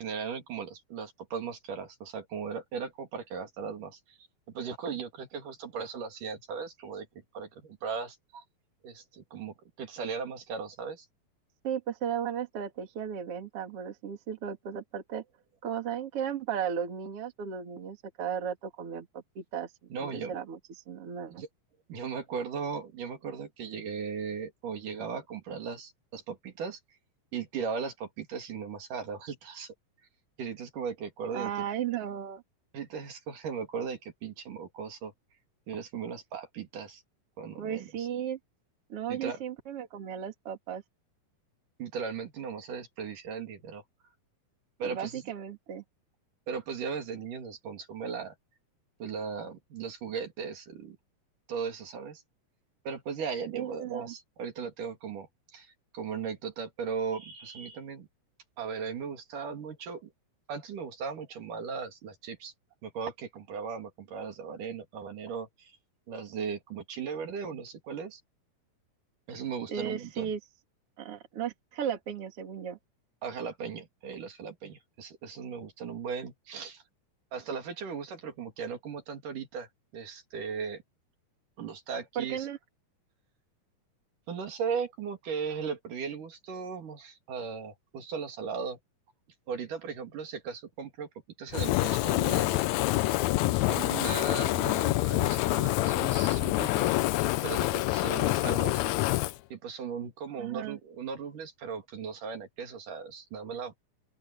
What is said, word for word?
general como las, las papas más caras, o sea, como era, era como para que gastaras más. Y pues yo, creo- yo creo que justo por eso lo hacían, ¿sabes? Como de que para que compraras, este, como que te saliera más caro, ¿sabes? Sí, pues era buena estrategia de venta, por así decirlo. Y pues aparte, como saben que eran para los niños, pues los niños a cada rato comían papitas, No, entonces yo, era muchísimo yo, más. yo me acuerdo, yo me acuerdo que llegué o llegaba a comprar las, las papitas y tiraba las papitas y nomás agarraba el tazo. Y ahorita es como de que acuerdo de que, Ay, no. ahorita es como que me acuerdo de que pinche mocoso, yo les comí unas papitas, cuando Pues menos. sí, no, yo Literal- siempre me comía las papas, literalmente nomás a desperdiciar el dinero. Pero pues, básicamente. pero pues ya desde niños nos consume la, pues la, los juguetes, el- todo eso, ¿sabes? Pero pues ya, ya ni Sí, modo no. más. Ahorita lo tengo como, como anécdota, pero pues a mí también, a ver, a mí me gustaban mucho, antes me gustaban mucho más las, las chips. Me acuerdo que compraba, me compraba las de habanero, habanero, las de como chile verde o no sé cuáles. Eso me gustaron un Eh, sí, montón. es- ah, no es jalapeño, según yo. Ah, jalapeño, eh, los jalapeños. Es- esos me gustan un buen. Hasta la fecha me gusta, pero como que ya no como tanto ahorita. Este, los ¿Por qué taquis. no? Pues no sé, como que le perdí el gusto a, justo a lo salado. Ahorita, por ejemplo, si acaso compro papitas en el Oxxo, papitas tipo de papitas Oxxo, pero son papitas Oxxo. Y pues son como unos, Ajá. ru- unos rufles, pero pues no saben a queso, o sea, es nada más la,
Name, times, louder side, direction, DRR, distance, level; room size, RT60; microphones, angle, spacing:
voice 1, 0.0-4.2 4.5-7.1 7.3-8.4 8.8-11.1 19.9-20.3 21.3-21.5 21.9-26.8 27.3-29.7 30.4-31.7 32.7-35.1 35.7-37.0 37.4-38.1 39.1-39.4 41.8-43.8 44.8-45.2 46.5-48.4 49.0-51.0 51.5-52.2 52.9-58.1 58.6-60.1 60.5-62.5 62.8-65.8 66.1-68.2 69.3-70.3 73.2-76.8 77.3-80.8 81.6-82.5 84.3-88.8 89.5-91.1 91.4-92.6 93.7-97.0 97.4-99.0 99.5-103.8, right 6 dB, 70° right, 4.1 m, -37 dB
voice 2, 11.6-15.2 15.6-19.7 20.0-20.6 20.9-21.4 31.3-32.4 37.6-38.4 38.9-40.8 44.8-45.8 53.5-54.1 69.7-70.4 71.0-72.8 82.2-82.6 100.4-100.8, right 8 dB, 45° right, 3.0 m, -35 dB
Fire, 91.5-99.4, left 17 dB, 90° left, 1.6 m, -27 dB
open air
omnidirectional pair, 3.9 m